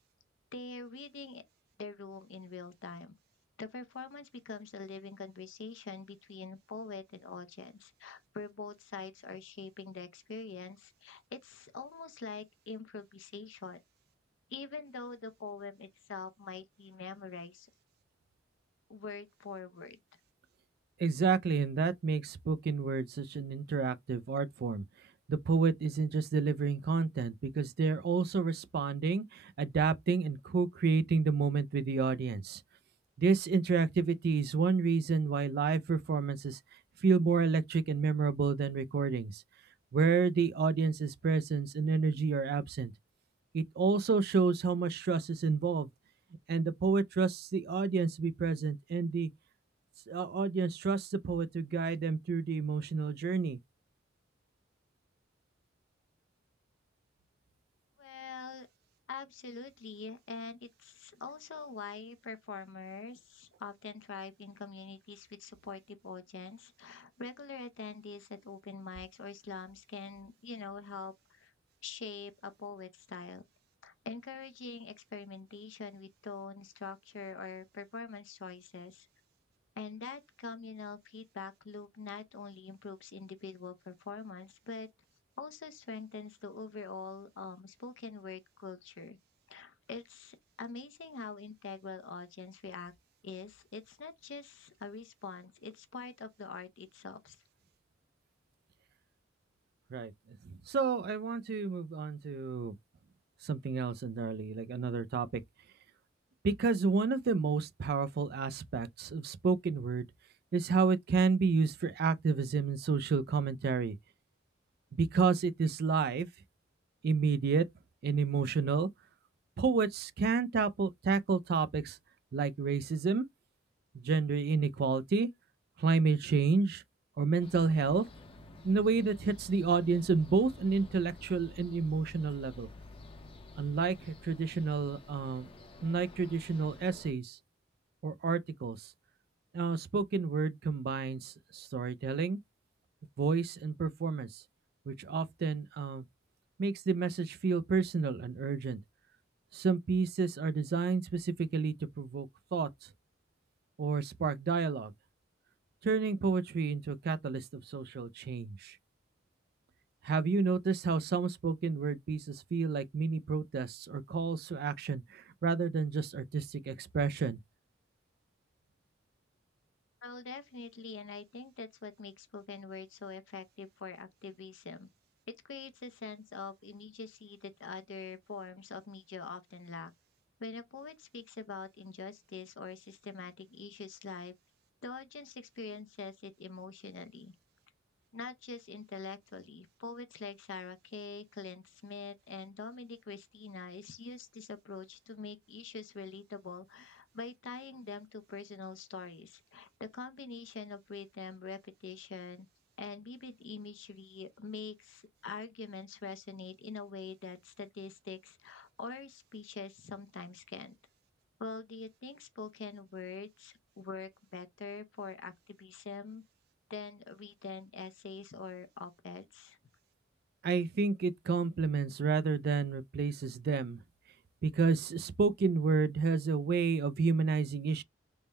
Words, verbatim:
They're reading the room in real time. The performance becomes a living conversation between poet and audience, where both sides are shaping the experience. It's almost like improvisation, even though the poem itself might be memorized word for word. Exactly, and that makes spoken word such an interactive art form. The poet isn't just delivering content because they're also responding, adapting, and co creating the moment with the audience. This interactivity is one reason why live performances feel more electric and memorable than recordings, where the audience's presence and energy are absent. It also shows how much trust is involved, and the poet trusts the audience to be present, and the uh, audience trusts the poet to guide them through the emotional journey. Well, absolutely. And it's also why performers often thrive in communities with supportive audience. Regular attendees at open mics or slums can, you know, help shape a poet's style. Encouraging experimentation with tone, structure, or performance choices. And that communal feedback loop not only improves individual performance, but also strengthens the overall um, spoken word culture. It's amazing how integral audience react is. It's not just a response, it's part of the art itself. Right. So I want to move on to something else entirely, like another topic. Because one of the most powerful aspects of spoken word is how it can be used for activism and social commentary. Because it is live, immediate, and emotional, poets can tackle, tackle topics like racism, gender inequality, climate change, or mental health in a way that hits the audience on both an intellectual and emotional level. Unlike traditional, um, unlike traditional essays or articles, uh, spoken word combines storytelling, voice, and performance, which often uh, makes the message feel personal and urgent. Some pieces are designed specifically to provoke thought or spark dialogue, turning poetry into a catalyst of social change. Have you noticed how some spoken word pieces feel like mini protests or calls to action rather than just artistic expression? Well, definitely, and I think that's what makes spoken word so effective for activism. It creates a sense of immediacy that other forms of media often lack. When a poet speaks about injustice or systematic issues live, the audience experiences it emotionally, not just intellectually. Poets like Sarah Kay, Clint Smith, and Dominic Christina is used this approach to make issues relatable by tying them to personal stories. The combination of rhythm, repetition, and vivid imagery makes arguments resonate in a way that statistics or speeches sometimes can't. Well, do you think spoken words work better for activism than written essays or op-eds? I think it complements rather than replaces them because spoken word has a way of humanizing issues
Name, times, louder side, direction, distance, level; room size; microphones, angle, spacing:
voice 1, 0.5-1.4 1.8-3.1 3.6-13.8 14.5-17.7 18.9-20.0 58.0-58.7 59.1-71.5 71.8-73.5 73.8-79.1 79.8-84.9 85.4-89.2 89.5-92.9 93.2-97.4 170.0-174.9 175.5-179.9 180.4-184.3 184.8-187.3 188.1-202.5 202.8-210.7 211.4-216.2 216.7-219.6, left 5 dB, 75° left, 0.5 m, -45 dB
voice 2, 21.0-24.8 25.3-32.6 33.2-36.6 37.0-39.4 39.9-42.9 43.5-45.9 46.5-49.3 50.1-53.6 99.9-100.1 100.4-102.8 103.4-105.4 106.4-110.1 110.5-114.0 115.0-116.3 117.0-117.7 118.0-118.9 119.6-122.0 122.3-123.3 124.0-125.3 125.8-126.8 127.2-128.0 128.6-132.7 133.6-135.5 135.8-137.4 138.0-138.8 139.5-142.4 143.2-144.4 144.9-146.0 146.6-148.8 149.5-152.7 153.8-154.9 155.8-158.8 160.0-167.4 220.4-223.8 224.4-227.8, right 5 dB, 55° right, 0.3 m, -30 dB
sound 1, 127.4-137.1, left 2 dB, 30° left, 0.6 m, -51 dB
3.6 x 2.1 x 4.0 m
head